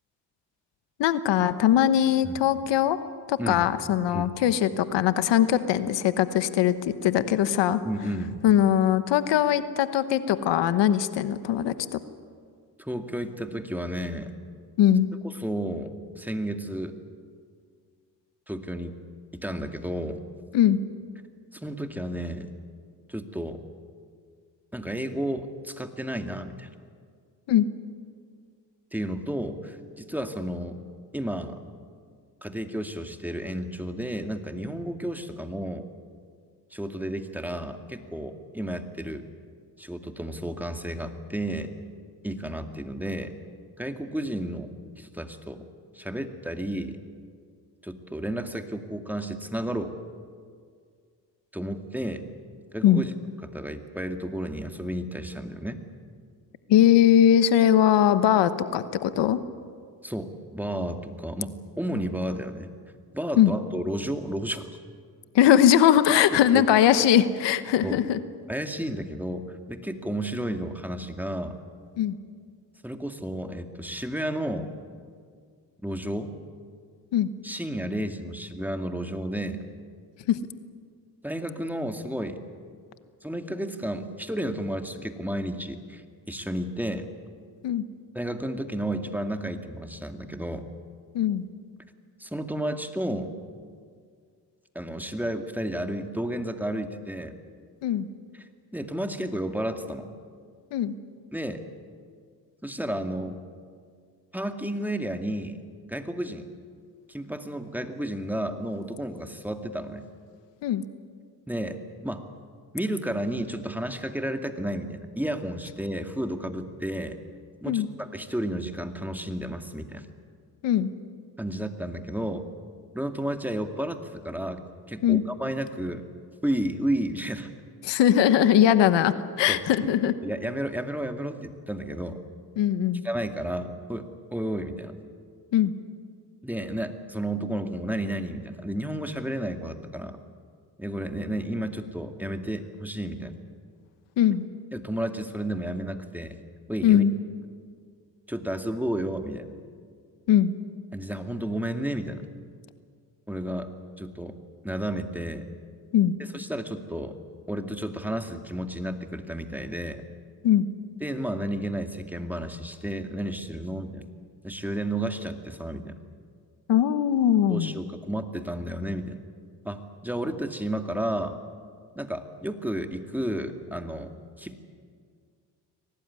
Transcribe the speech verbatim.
なんか、たまに東京とうん、か、その、うん、九州とか、なんか三拠点で生活してるって言ってたけどさ、うん、うん。その、東京行った時とか何してんの友達と。東京行った時はね、うん。それこそ先月東京にいたんだけど、うん。その時はね、ちょっとなんか英語使ってないな、みたいな。っうん。ていうのと、実はその、今、家庭教師をしている延長で、なんか日本語教師とかも仕事でできたら、結構今やってる仕事とも相関性があって、いいかなっていうので、外国人の人たちと喋ったり、ちょっと連絡先を交換してつながろうと思って、外国人のうん。方がいっぱいいるところに遊びに行ったりしたんだよね。ええ、それはバーとかってこと？そう、バーとか、まあ、主にバーだよね。バーとあうん。と路上、路上。路上、なんか怪しい。そう怪しいんだけど、で、結構面白いの話が、うん。それこそ、えっと、渋谷の路上、うん。深夜れいじの渋谷の路上で、大学のすごい、そのいっかげつかん、一人の友達と結構毎日一緒にいて、うん。大学の時の一番仲いい友達なんだけど、うん。その友達と、あの、渋谷二人で歩い、道玄坂歩いてて、うん。で、友達結構酔っ払ってたの。うん。で、そしたら、あの、パーキングエリアに外国人、金髪の外国人が、の男の子が座ってたのね。うん。で、まあ、見るからにちょっと話しかけられたくないみたいな。イヤホンして、フードかぶって、もうちょっとなんか一人の時間楽しんでますみたいなうん。感じだったんだけど、俺の友達は酔っ払ってたから、結構おうん。構いなく、ういういみたいな。嫌だな。そうや、やめろ、やめろ、やめろって言ったんだけど、うんうん。聞かないから、おい、おいおい、みたいな。うん。で、ね、その男の子も何何みたいな。で、日本語喋れない子だったから、え、これね、ね、今ちょっとやめてほしいみたいな。うん。で、友達それでもやめなくて、おい、おい、うん。ちょっと遊ぼうよ、みたいなうん。感じで、本当ごめんね、みたいな。俺がちょっとなだめて、で、うん。そしたらちょっと、俺とちょっと話す気持ちになってくれたみたいで、うん。で、まあ何気ない世間話して、何してるのみたいな。終電逃しちゃってさ、みたいな。ああ。どうしようか困ってたんだよね、みたいな。あ、じゃあ俺たち今から、なんかよく行く、あの、ヒッ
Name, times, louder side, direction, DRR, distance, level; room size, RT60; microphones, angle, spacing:
voice 1, 1.0-3.0 3.3-7.8 8.4-12.0 14.8-15.1 20.5-20.8 27.5-27.7 52.8-53.0 56.7-59.4 63.4-63.5 65.3-68.2 72.0-72.2 77.1-77.3 80.3-80.4 87.6-87.8 91.1-91.4 97.8-98.1 100.7-100.9 110.6-110.8 117.7-117.9 120.6-120.9 125.0-125.2 127.8-130.2 132.6-133.0 135.5-135.7 144.2-144.4 146.8-147.1 150.3-150.5 155.9-156.1 160.4-160.7 166.7-167.8, left 10 dB, 90° left, 12 dB, 1.1 m, -21 dB
voice 2, 7.8-8.4 12.8-14.3 15.4-16.9 18.5-19.0 19.3-20.2 21.5-22.5 23.1-23.6 24.7-26.7 28.9-30.8 31.1-31.6 32.4-35.9 36.7-39.2 39.8-41.7 42.2-43.3 43.8-45.6 45.9-47.0 47.8-49.9 51.5-52.2 52.7-53.1 53.4-55.8 60.0-62.7 63.1-64.7 66.5-66.6 67.8-68.0 68.5-71.6 72.8-74.7 75.8-76.3 77.4-79.6 81.2-82.4 83.2-87.1 88.1-90.7 92.2-93.4 94.7-97.3 98.3-98.4 98.7-100.1 101.3-101.6 102.6-103.4 104.3-105.6 105.9-106.5 107.1-110.1 111.5-112.2 112.7-117.2 117.6-120.1 121.4-122.5 122.9-124.6 124.9-126.0 126.4-127.5 129.5-129.6 130.2-132.2 133.0-135.0 136.4-140.2 140.8-143.4 144.7-146.3 146.7-147.0 148.3-149.6 150.9-152.3 153.3-153.7 154.0-154.4 154.6-155.5 156.2-157.2 157.5-160.0 161.0-164.1 164.4-166.0 167.5-169.2 169.6-171.4 172.0-174.6, right 1 dB, 5° right, 5 dB, 2.3 m, -32 dB
23.5 x 18.5 x 9.7 m, 2.1 s
cardioid pair, 70°, 42 cm